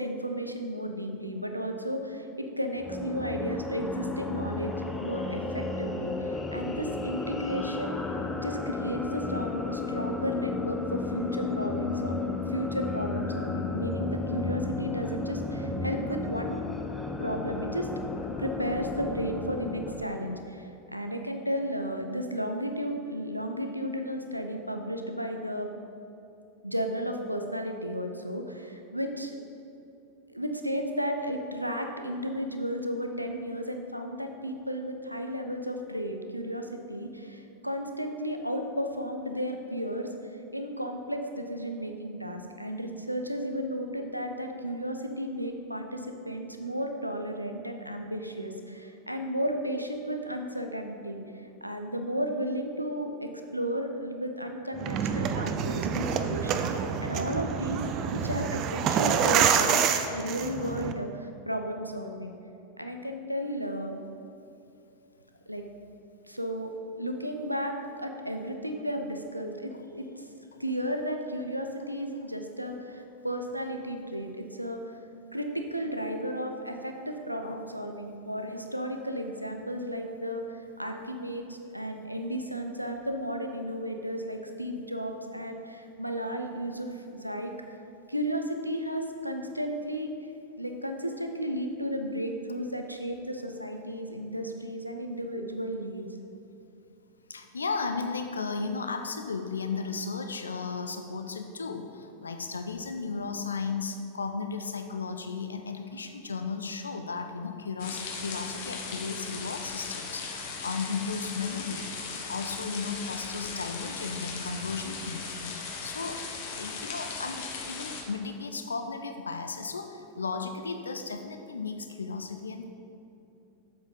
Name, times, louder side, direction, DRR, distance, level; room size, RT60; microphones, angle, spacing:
voice 1, 0.0-8.0 8.4-12.2 12.5-16.6 17.2-17.9 18.4-25.7 26.6-29.4 30.3-40.1 40.5-56.7 57.0-59.9 60.1-62.4 62.8-63.9 65.5-65.6 66.3-66.7 67.0-70.3 70.6-75.0 75.3-87.7 88.1-90.2 90.6-96.1, equal, 90° right, 4 dB, 0.7 m, -34 dB
sound 1, 2.7-20.0, left 3 dB, 10° left, 0.7 m, -33 dB
sound 2, 54.8-60.9, right 7 dB, 35° right, 0.6 m, -27 dB
voice 2, 97.3-115.5 115.8-122.7, left 4 dB, 75° left, 6 dB, 0.5 m, -35 dB
sound 3, 107.8-118.0, left 5 dB, 50° left, 1.3 m, -38 dB
7.5 x 7.4 x 5.3 m, 2.8 s
figure-of-eight pair, 90°, 0 cm